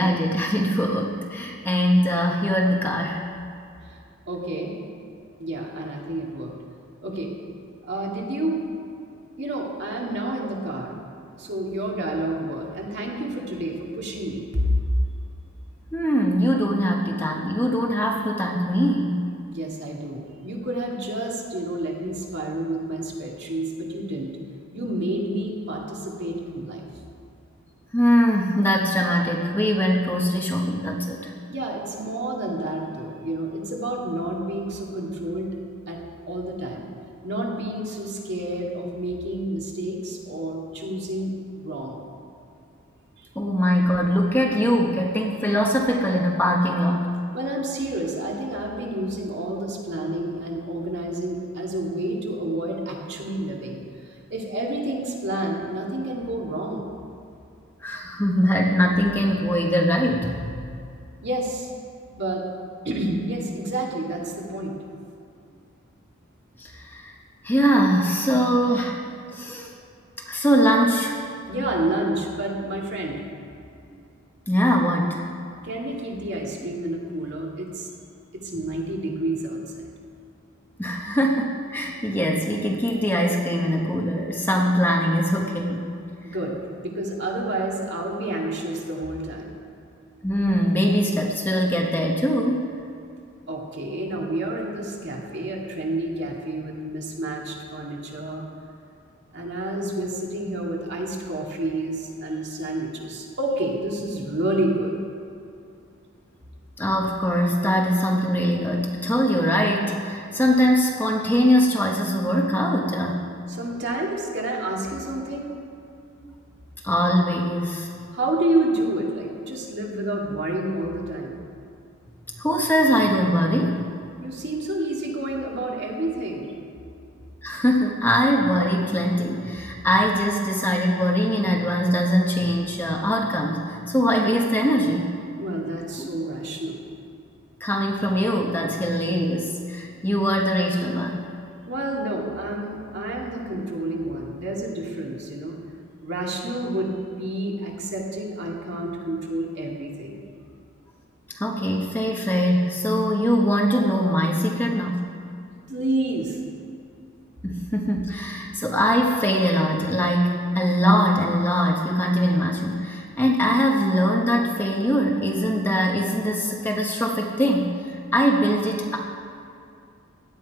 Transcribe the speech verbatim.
I did, I did both. And uh, you're in the car. Okay. Yeah, and I think it worked. Okay. Uh, did you, you know, I am now in the car. So your dialogue worked. And thank you for today, for pushing me. Hmm, you don't have to thank You don't have to thank me. Yes, I do. You could have just, you know, let me spiral with my spreadsheets, but you didn't. You made me participate in life. Hmm, that's dramatic. We went grocery shopping, that's it. Yeah, it's more than that though. You know, it's about not being so controlled at all the time. Not being so scared of making mistakes or choosing wrong. Oh my god, look at you getting philosophical in a parking lot. When I'm serious, I think I've been using all this planning and organizing as a way to avoid actually living. If everything's planned, nothing can go wrong. But nothing can go either, right? Yes, but yes, exactly, that's the point. Yeah, so so lunch. Yeah, lunch, but my friend, Yeah, what? can we keep the ice cream in a cooler? It's it's ninety degrees outside. Yes, we can keep the ice cream in a cooler. Some planning is okay. Good, because otherwise I would be anxious the whole time. Hmm, baby steps will get there too. Okay, now we are in this cafe, a trendy cafe with mismatched furniture. And as we're sitting here with iced coffees and sandwiches. Okay, this is really good. Of course, that is something really good. I told you, right? Sometimes spontaneous choices work out. uh, Sometimes, can I ask you something? Always. How do you do it? Like, just live without worrying all the time. Who says I don't worry? You seem so easygoing about everything. I worry plenty. I just decided worrying in advance doesn't change uh, outcomes. So why waste the energy? Well, that's so rational. Coming from you, that's hilarious. You are the rational one. Well, no, I'm, I'm the controlling one. There's a difference, you know. Rational would be accepting I can't control everything. Okay, fair, fair. So you want to know my secret now? Please. So I fail a lot, like a lot, a lot. You can't even imagine. And I have learned that failure isn't the isn't this catastrophic thing. I built it up.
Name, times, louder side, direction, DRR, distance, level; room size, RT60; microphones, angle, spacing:
voice 1, 0.0-3.2 15.9-19.2 27.9-31.3 43.3-47.1 57.8-60.7 66.6-67.1 67.4-69.0 69.3-69.7 70.3-71.1 74.5-75.2 80.8-85.8 90.2-92.7 106.8-113.2 116.8-117.9 122.4-123.8 127.4-135.1 136.0-136.1 137.6-141.3 151.3-155.1 157.4-169.0, equal, 10° left, 0 dB, 0.9 m, -22 dB
voice 2, 3.9-4.7 5.4-6.5 7.0-7.3 7.8-8.6 9.4-11.0 11.4-14.8 19.5-24.3 24.7-26.8 31.5-35.5 35.9-36.0 36.3-36.8 37.2-42.0 47.3-53.8 54.3-56.8 61.2-61.7 62.1-62.5 62.8-64.8 71.5-73.2 75.6-77.9 78.4-79.8 86.2-86.6 86.8-89.6 93.5-98.4 99.3-104.9 113.5-115.5 118.1-121.4 124.2-126.5 135.4-136.8 141.6-145.6 146.0-150.2 155.7-156.4, right 1 dB, 55° right, -1 dB, 2.3 m, -29 dB
17.0 x 11.5 x 4.8 m, 2.5 s
head